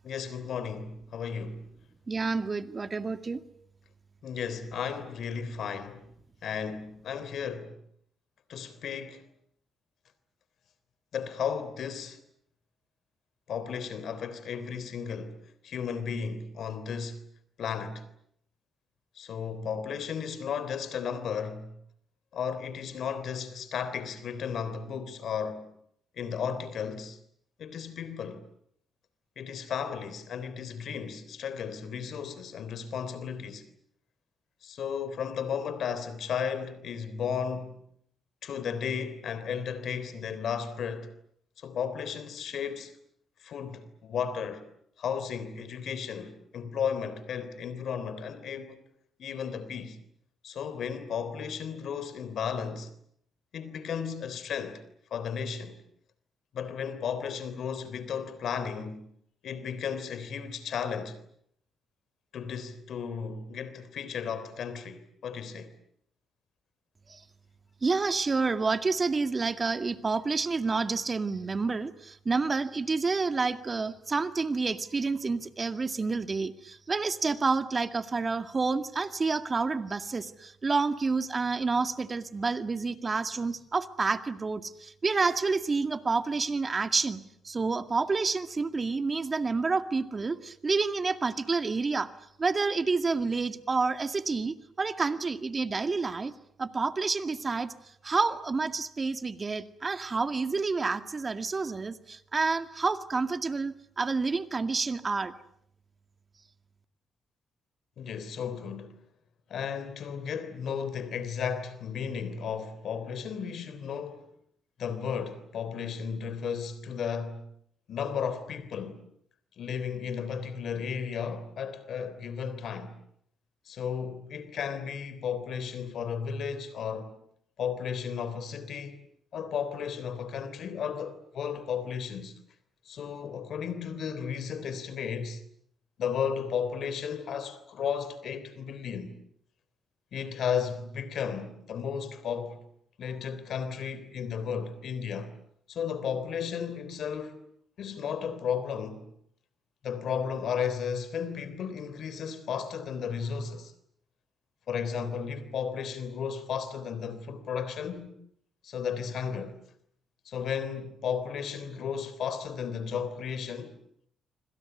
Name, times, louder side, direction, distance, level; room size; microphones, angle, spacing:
voice 1, 0.0-1.6 4.2-6.1 6.4-7.8 8.5-9.2 11.1-12.2 13.5-15.4 15.6-17.2 17.6-18.0 19.2-21.8 22.3-25.7 26.2-27.2 27.6-28.4 29.4-33.6 34.6-37.8 38.4-41.1 41.6-42.9 43.4-44.7 45.0-48.8 49.2-50.0 50.4-52.9 53.5-54.8 55.1-55.8 56.5-59.0 59.4-61.2 62.3-65.7 108.0-109.0 109.5-114.3 114.8-117.4 117.9-119.0 119.6-122.9 123.7-127.2 127.6-128.9 129.3-132.3 132.9-135.4 136.0-139.1 140.1-142.6 143.0-145.3 145.7-147.4 147.8-149.1 149.8-153.7 154.7-158.1 158.6-159.6 160.3-163.7, left 7 dB, 70° left, 3.5 m, -34 dB
voice 2, 2.1-3.4 67.1-67.2 67.8-92.1 92.4-96.3 96.6-97.7 98.0-105.3, right 4 dB, 35° right, 2.1 m, -29 dB
26.5 x 25.5 x 8.1 m
supercardioid pair, 60°, 0 cm